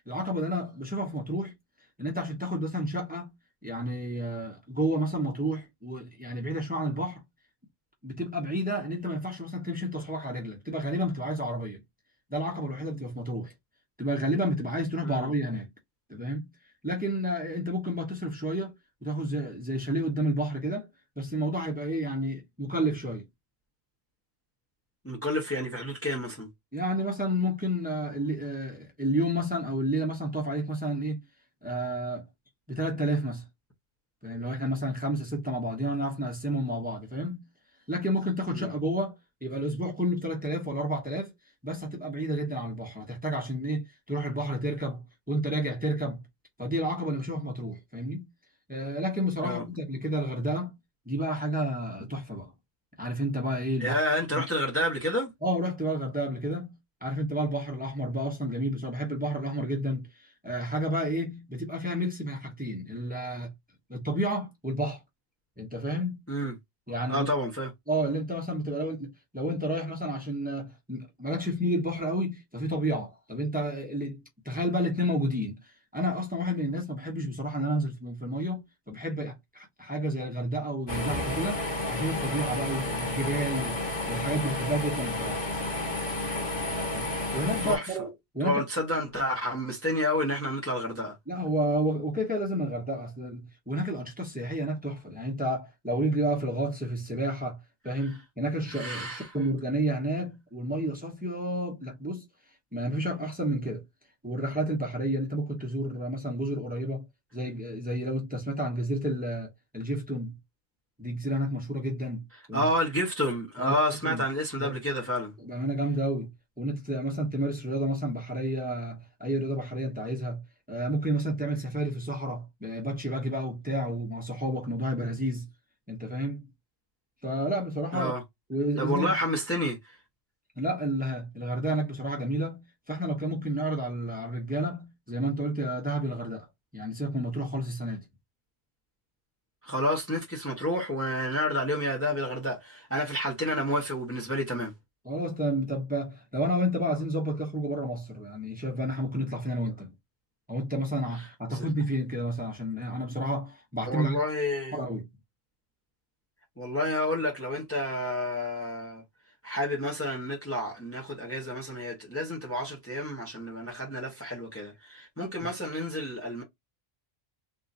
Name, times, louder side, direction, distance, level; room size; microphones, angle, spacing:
voice 1, 0.1-1.5 2.0-3.3 3.6-7.2 8.0-11.8 12.3-13.5 14.0-15.7 16.1-16.5 16.8-18.7 19.0-20.9 21.2-23.3 26.7-31.2 31.6-32.2 32.7-33.4 34.2-37.4 37.9-41.3 41.6-46.2 46.6-48.3 48.7-50.7 51.1-52.5 53.0-54.0 55.4-56.8 57.0-63.5 63.9-65.0 65.6-66.2 66.9-67.3 67.9-83.8 84.1-85.4 86.9-88.6 91.3-97.6 97.8-102.2 102.7-103.8 104.2-107.1 107.3-110.4 111.0-112.2 112.5-112.7 113.6-113.7 114.0-114.2 114.6-114.7 115.4-120.4 120.7-125.5 125.9-126.4 127.2-128.1 128.5-129.2 130.6-136.5 136.7-138.0 145.0-149.9 150.5-154.2 154.7-155.1 165.4-165.5, equal, 10° right, 1.2 m, -31 dB
voice 2, 25.0-26.5 38.5-38.7 49.4-49.6 53.8-55.3 66.3-66.5 67.1-67.7 87.6-87.9 88.4-91.2 98.7-99.3 112.5-115.3 127.9-128.2 128.8-129.8 139.6-144.7 151.5-151.6 153.9-154.8 156.6-159.0 159.4-166.4, left 1 dB, 15° left, 1.0 m, -30 dB
sound 1, 80.9-87.8, left 1 dB, 60° left, 1.7 m, -31 dB
3.7 x 2.7 x 2.6 m
omnidirectional pair, 1.0 m